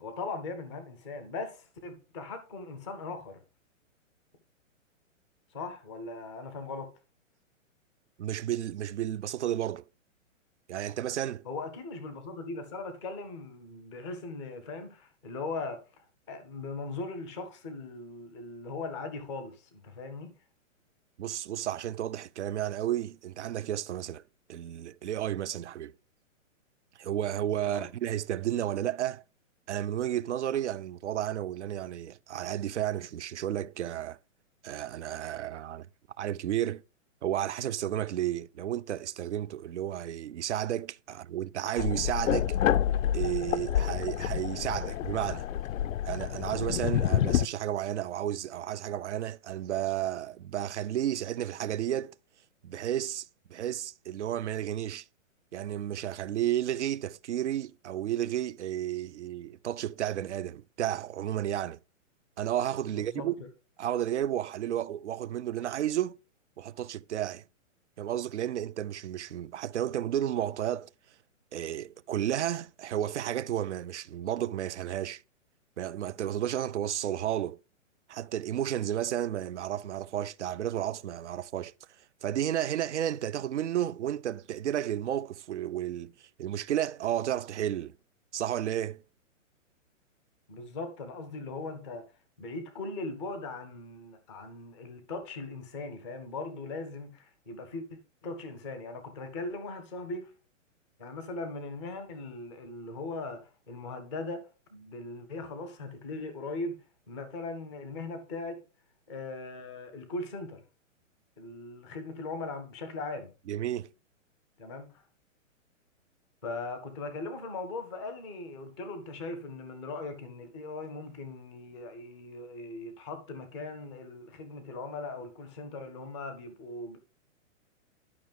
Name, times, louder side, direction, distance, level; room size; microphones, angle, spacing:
voice 1, 0.0-3.4 5.5-6.9 11.4-20.4 27.6-27.9 62.9-63.3 90.5-92.0 92.4-100.3 101.0-108.6 109.1-110.6 111.4-113.3 114.6-115.0 116.4-127.0, left 3 dB, 5° right, 0.5 m, -39 dB
voice 2, 8.2-9.8 10.7-11.4 21.2-24.2 24.5-25.9 27.0-29.2 29.7-34.2 34.6-35.9 36.2-36.8 37.2-42.6 43.1-45.5 46.1-52.1 52.6-55.0 55.5-61.8 62.4-63.4 63.8-66.1 66.6-67.4 68.0-70.9 71.5-75.2 75.8-77.6 78.1-81.7 82.2-87.9 88.3-89.0 113.5-113.9, right 11 dB, 60° right, 0.6 m, -32 dB
sound 1, 41.8-47.5, left 11 dB, 90° left, 0.6 m, -28 dB
12.0 x 5.6 x 3.8 m
hypercardioid pair, 170°, 39 cm